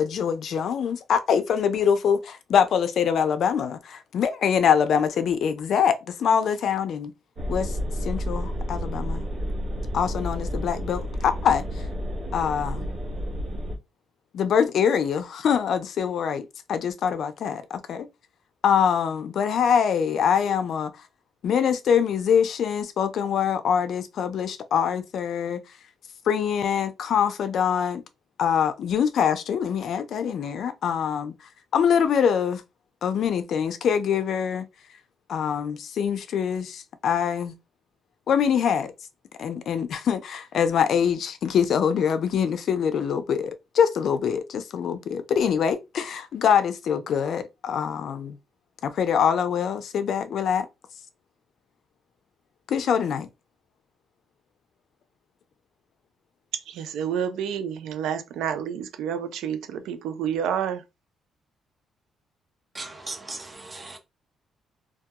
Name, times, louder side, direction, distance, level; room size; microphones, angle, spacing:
voice 1, 0.0-7.1 7.5-7.8 8.0-9.2 9.9-11.6 12.3-12.9 14.3-18.1 18.6-20.9 21.4-25.6 26.3-28.0 28.4-31.3 31.7-32.6 33.0-34.6 35.3-37.5 38.3-38.9 39.4-48.4 48.8-50.7 52.7-53.3, left 7 dB, 65° left, 0.4 m, -24 dB
sound 1, 7.4-13.8, equal, 65° right, 0.9 m, -30 dB
voice 2, 56.7-60.8, right 8 dB, 85° right, 0.4 m, -29 dB
voice 3, 62.7-64.0, right 2 dB, 25° right, 0.6 m, -38 dB
2.2 x 2.2 x 2.8 m
cardioid pair, 90°, 0 cm